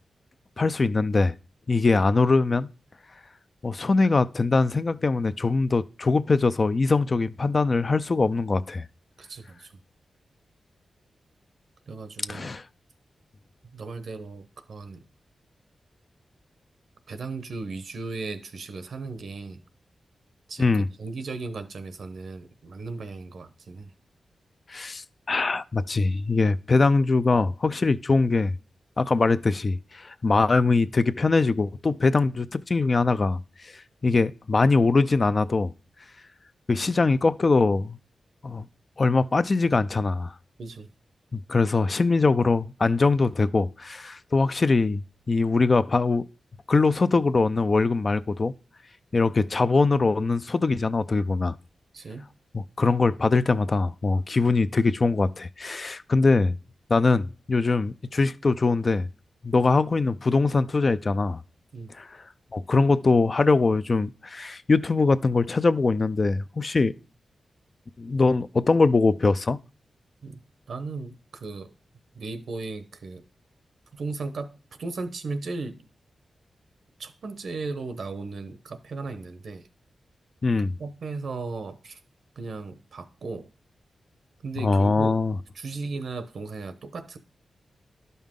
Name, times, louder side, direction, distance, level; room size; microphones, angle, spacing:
voice 1, 0.6-1.3 1.7-2.7 3.6-8.9 12.3-12.6 20.6-20.9 24.7-28.6 29.0-35.7 36.7-38.0 38.4-38.7 39.0-40.3 41.3-46.2 46.7-48.5 49.1-51.6 52.5-56.6 56.9-59.1 59.4-61.4 61.9-62.2 62.5-66.9 68.0-69.6 80.4-80.8 84.6-85.4, left 3 dB, 40° left, 0.4 m, -22 dB
voice 2, 9.2-9.7 11.9-12.5 13.7-15.0 17.1-19.6 20.5-23.9 40.6-40.9 51.9-52.3 61.7-61.9 70.2-70.4 70.7-71.7 72.1-73.2 73.9-75.9 77.0-79.7 80.8-82.0 82.4-83.5 84.4-85.2 85.5-87.2, right 3 dB, 70° right, 0.9 m, -36 dB
11.5 x 5.5 x 3.6 m
cardioid pair, 75°, 0 cm